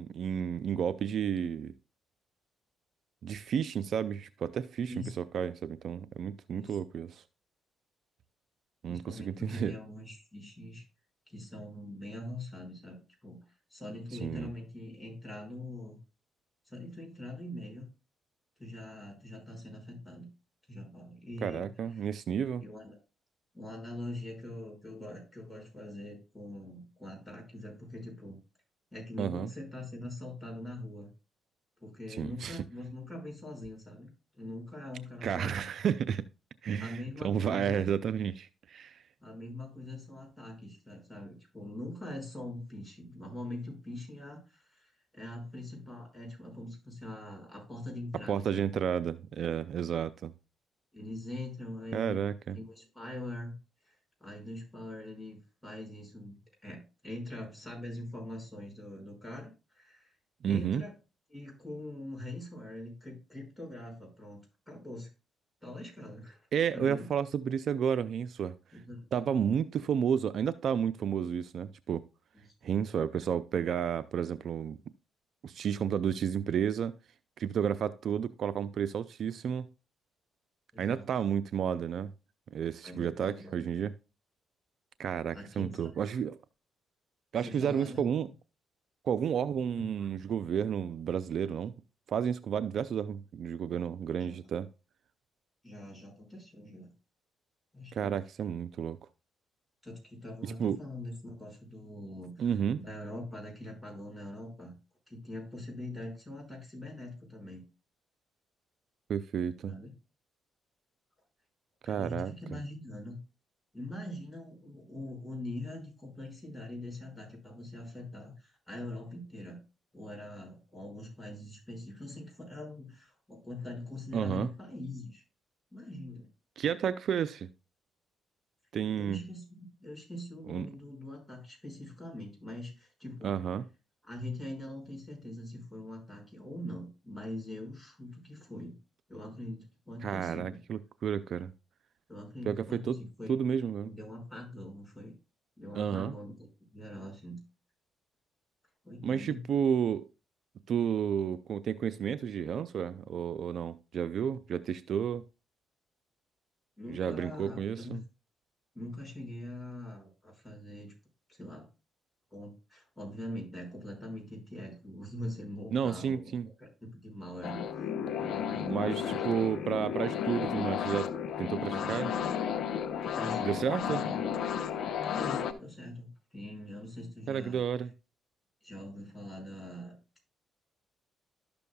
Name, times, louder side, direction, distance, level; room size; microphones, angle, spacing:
voice 1, 0.0-1.7 3.2-7.2 8.8-9.7 14.2-14.5 21.4-22.6 29.2-29.5 32.1-32.6 35.2-36.2 36.6-39.0 48.3-50.3 51.9-52.6 60.4-60.8 66.5-68.5 69.1-72.0 72.6-74.8 75.4-76.9 77.4-79.7 80.8-82.1 82.5-83.9 85.0-86.4 87.3-88.3 89.0-91.8 92.1-94.7 97.9-99.0 100.4-100.8 102.4-102.8 109.1-109.7 111.8-112.3 124.1-124.5 126.6-127.5 128.7-129.2 130.5-130.7 133.2-133.7 140.0-141.5 142.5-143.0 143.3-143.9 145.7-146.1 149.0-150.1 150.7-155.2 156.9-158.0 165.7-166.5 168.6-171.1 171.4-172.1 173.4-174.0 177.3-177.9, right 8 dB, 65° right, 0.4 m, -31 dB
voice 2, 8.9-10.8 11.3-13.4 13.7-16.0 16.6-17.9 18.6-20.3 20.7-22.0 22.6-23.0 23.5-28.4 28.9-31.1 31.8-35.7 36.8-37.9 39.2-48.7 50.9-52.2 52.5-53.6 53.9-54.0 54.2-60.1 60.4-60.9 61.3-65.1 65.6-66.4 66.7-67.1 68.7-69.0 80.7-81.0 82.8-83.7 85.3-85.9 87.3-88.1 89.8-90.1 94.2-94.4 95.6-96.9 97.7-98.1 99.8-102.4 102.7-104.7 105.1-107.6 109.6-109.9 111.8-113.2 113.7-119.6 119.9-125.2 125.7-126.3 129.0-133.3 134.0-138.7 139.1-140.6 142.1-143.4 143.9-145.1 145.6-146.5 146.7-147.4 148.8-149.4 156.8-158.0 158.7-160.9 161.3-161.7 162.3-166.3 166.6-169.2 171.7-172.0 173.1-174.2 175.2-177.6 178.6-180.0, left 1 dB, 5° left, 5.4 m, -43 dB
sound 1, 167.4-175.5, left 8 dB, 70° left, 0.8 m, -33 dB
12.0 x 6.9 x 2.3 m
cardioid pair, 90°, 0 cm